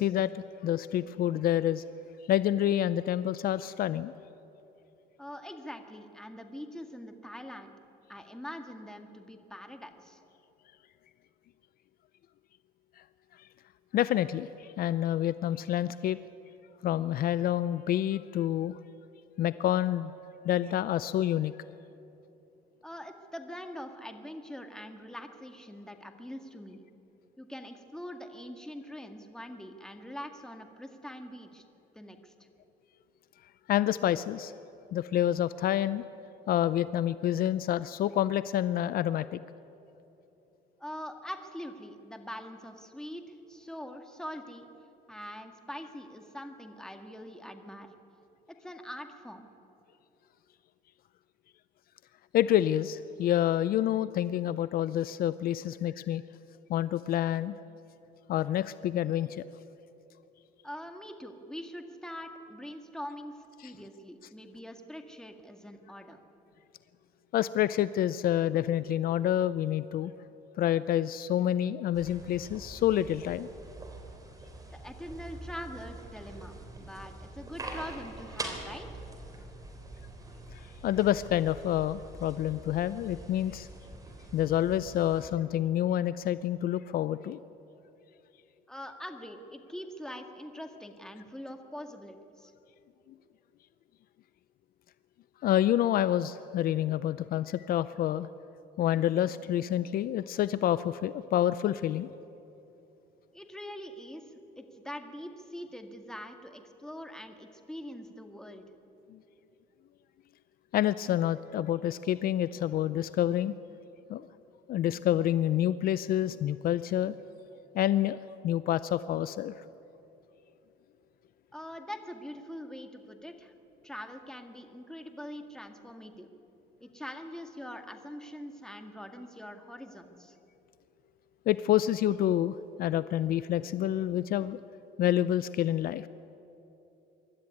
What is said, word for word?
See that the street food there is legendary and the temples are stunning. Uh, exactly, and the beaches in the Thailand, I imagine them to be paradise. Definitely. And uh, Vietnam's landscape from Halong Bay to Mekong Delta are so unique. Uh, it's the blend of adventure and relaxation that appeals to me. You can explore the ancient ruins one day and relax on a pristine beach the next. And the spices. The flavors of Thai and uh, Vietnamese cuisines are so complex and uh, aromatic. Uh, absolutely, the balance of sweet, sour, salty, and spicy is something I really admire. It's an art form. It really is. Yeah, you know, thinking about all these uh, places makes me want to plan our next big adventure. Uh, me too. We should start brainstorming seriously. Maybe a spreadsheet is in order. A spreadsheet is uh, definitely in order. We need to prioritize so many amazing places, so little time. The eternal traveler's dilemma. But it's a good problem to have, right? Uh, the best kind of uh, problem to have. It means there's always uh, something new and exciting to look forward to. Uh, agreed. It keeps life interesting and full of possibilities. Uh, you know, I was reading about the concept of uh, wanderlust recently. It's such a powerful, fe- powerful feeling. It really is. It's that deep seated desire to explore and experience the world. And it's uh, not about escaping; it's about discovering, uh, discovering new places, new culture, and new parts of ourselves. Uh, that's a beautiful way to put it. Travel can be incredibly transformative. It challenges your assumptions and broadens your horizons. It forces you to adapt and be flexible, which are valuable skill in life.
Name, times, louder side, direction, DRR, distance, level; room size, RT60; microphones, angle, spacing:
voice 1, 0.0-1.8 2.3-4.1 13.9-16.2 16.8-18.8 19.4-20.1 20.4-21.5 33.7-34.5 34.9-36.0 36.5-39.4 52.3-56.2 56.7-57.5 58.3-59.4 63.6-63.7 67.3-70.1 70.6-73.5 80.5-83.7 84.3-87.4 95.4-98.3 98.8-102.1 109.1-109.2 110.7-113.5 114.1-114.3 114.7-117.1 117.7-119.6 131.5-134.6 135.0-136.1, left 12 dB, 60° left, 15 dB, 0.5 m, -28 dB
voice 2, 5.2-7.7 8.1-10.2 22.8-26.8 27.4-31.6 32.0-32.3 40.8-44.7 45.1-47.9 48.5-49.5 60.6-66.2 74.7-78.9 88.7-92.5 103.3-104.3 104.6-108.6 121.5-123.5 123.8-126.3 126.8-130.4, equal, 5° left, 5 dB, 1.9 m, -43 dB
sound 1, 71.9-85.3, right 2 dB, 20° right, 3.4 m, -45 dB
25.5 x 12.0 x 9.7 m, 3.0 s
cardioid pair, 110°, 17 cm